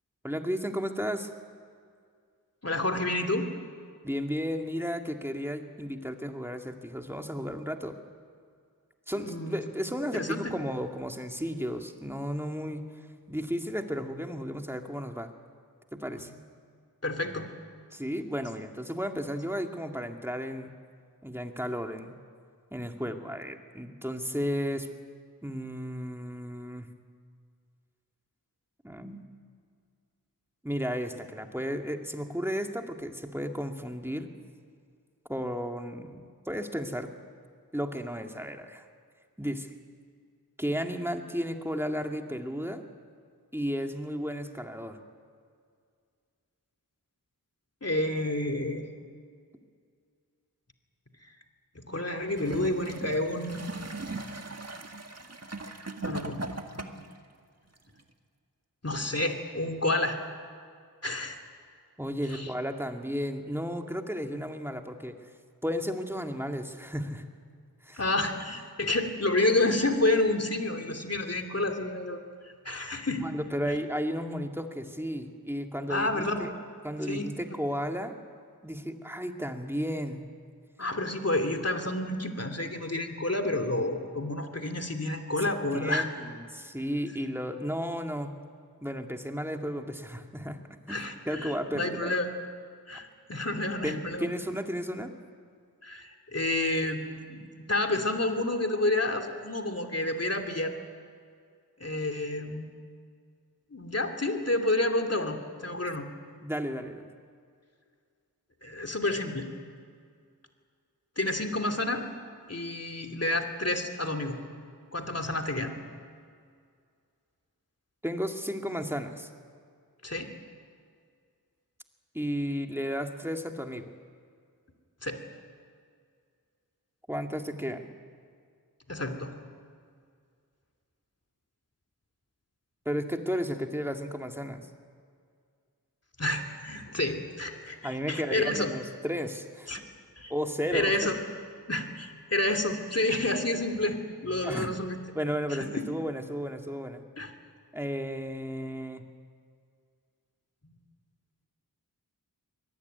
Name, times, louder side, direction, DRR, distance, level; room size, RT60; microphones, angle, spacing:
voice 1, 0.2-1.3 4.0-7.9 9.1-12.9 13.3-15.3 15.9-16.3 17.9-20.7 21.2-22.1 22.7-24.9 25.4-26.9 28.8-29.2 30.6-34.3 35.3-37.1 37.7-38.8 39.4-39.7 40.6-42.8 43.5-45.0 62.0-65.2 65.6-67.2 67.8-68.0 73.2-76.5 76.8-78.1 78.6-80.3 85.4-88.3 88.8-90.6 90.9-92.2 93.8-95.1 106.4-107.1 118.0-119.3 122.1-123.9 127.1-127.9 132.9-134.7 137.8-139.7 140.3-141.1 144.4-144.8 145.1-147.0 147.7-149.0, equal, 5° right, 4 dB, 2.2 m, -33 dB
voice 2, 2.6-3.5 9.1-9.6 10.1-10.5 17.0-17.5 47.8-48.8 51.7-53.8 56.0-56.4 56.7-56.9 58.8-60.2 61.0-61.4 62.3-62.5 67.9-72.2 72.6-73.2 75.9-76.5 77.0-77.5 80.8-86.1 90.9-92.3 92.9-94.3 95.8-100.7 101.8-102.7 103.7-106.1 108.6-109.5 111.2-112.1 112.5-114.4 114.9-115.7 120.0-120.3 125.0-125.2 128.9-129.3 136.2-138.7 139.7-139.8 140.2-140.3 140.7-141.2 141.7-145.0 145.5-145.8 147.2-147.3 150.6-150.7, left 2 dB, 40° left, 4 dB, 2.7 m, -29 dB
Gurgling / Toilet flush, 52.3-57.2 58.0-58.1, right 2 dB, 40° right, 1.9 m, -39 dB
23.5 x 19.5 x 9.5 m, 2.1 s
wide cardioid pair, 40°, 38 cm